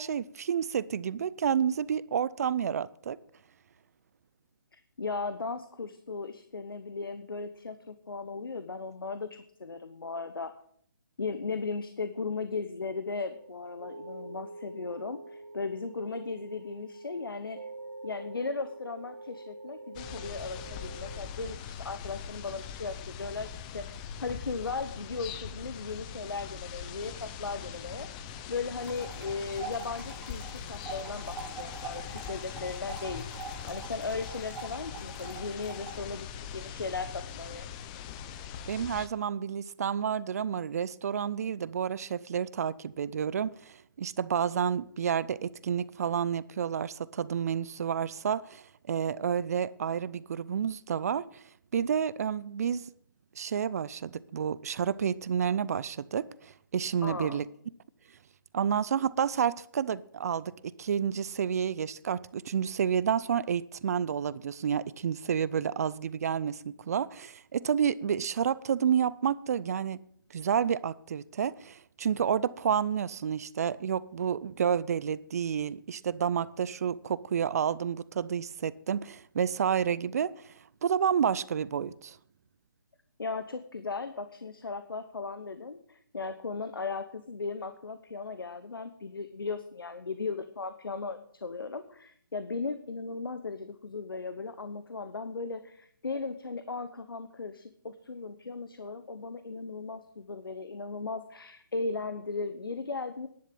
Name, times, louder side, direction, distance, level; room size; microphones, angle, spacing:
voice 1, 0.0-3.2 38.7-51.4 51.7-52.9 53.4-57.4 58.5-60.5 60.8-70.0 70.3-80.3 80.8-82.2, right 8 dB, 45° right, 0.5 m, -30 dB
voice 2, 4.7-10.5 11.2-17.6 18.0-28.1 28.5-37.7 57.0-57.5 83.2-103.3, left 4 dB, 90° left, 1.0 m, -37 dB
sound 1, 13.2-21.2, right 2 dB, 70° right, 3.4 m, -46 dB
sound 2, 19.9-39.1, left 8 dB, 20° left, 0.7 m, -41 dB
sound 3, 28.8-36.0, right 4 dB, 10° right, 1.7 m, -44 dB
10.5 x 6.8 x 8.5 m
hypercardioid pair, 155°, 11 cm